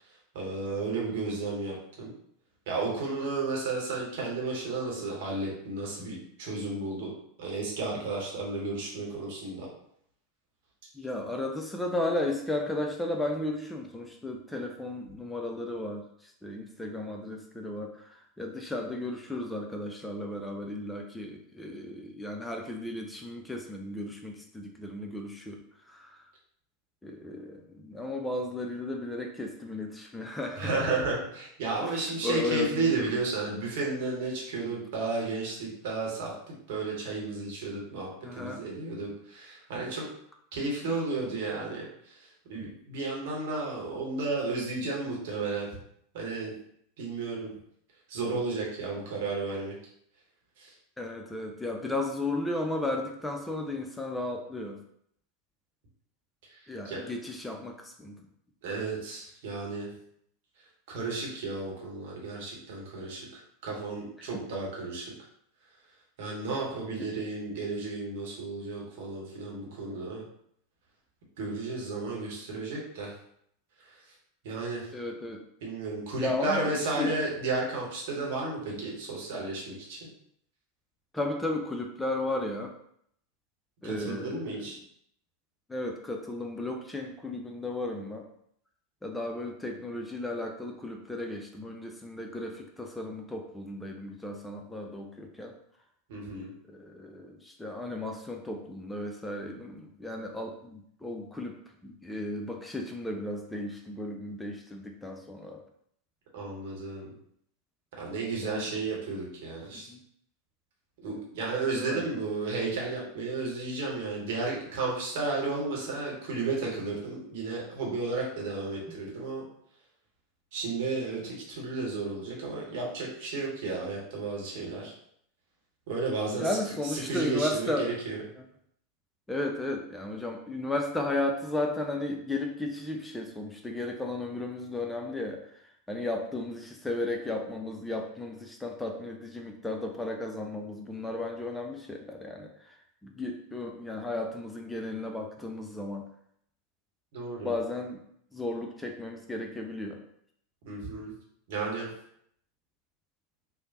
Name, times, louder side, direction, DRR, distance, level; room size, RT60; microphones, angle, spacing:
voice 1, 0.3-2.1 2.7-7.1 7.4-9.7 30.6-36.3 36.7-40.1 40.5-45.7 46.1-46.5 47.0-47.5 48.1-49.7 50.6-50.7 56.5-56.6 56.8-57.0 58.6-59.9 60.9-65.1 66.2-70.2 71.4-73.1 74.4-74.9 75.6-80.1 83.8-84.8 96.1-96.5 106.3-107.1 108.0-109.9 111.0-119.4 120.5-124.9 125.9-126.6 126.9-128.2 147.1-147.5 150.6-151.1 151.5-151.9, right 3 dB, 60° right, -2 dB, 0.9 m, -33 dB
voice 2, 10.9-26.3 27.0-30.7 31.8-33.1 38.2-38.6 51.0-54.8 56.7-58.3 64.2-64.6 67.0-67.1 74.9-75.4 76.2-77.1 81.1-82.7 83.8-84.6 85.7-88.3 89.0-95.5 96.7-105.6 108.4-108.7 109.7-110.0 111.7-112.1 126.4-128.0 128.4-128.5 129.3-146.1 147.4-148.0 148.3-150.0, left 2 dB, 5° left, 2 dB, 0.3 m, -34 dB
3.0 x 2.0 x 2.6 m, 0.70 s
figure-of-eight pair, 85°, 0 cm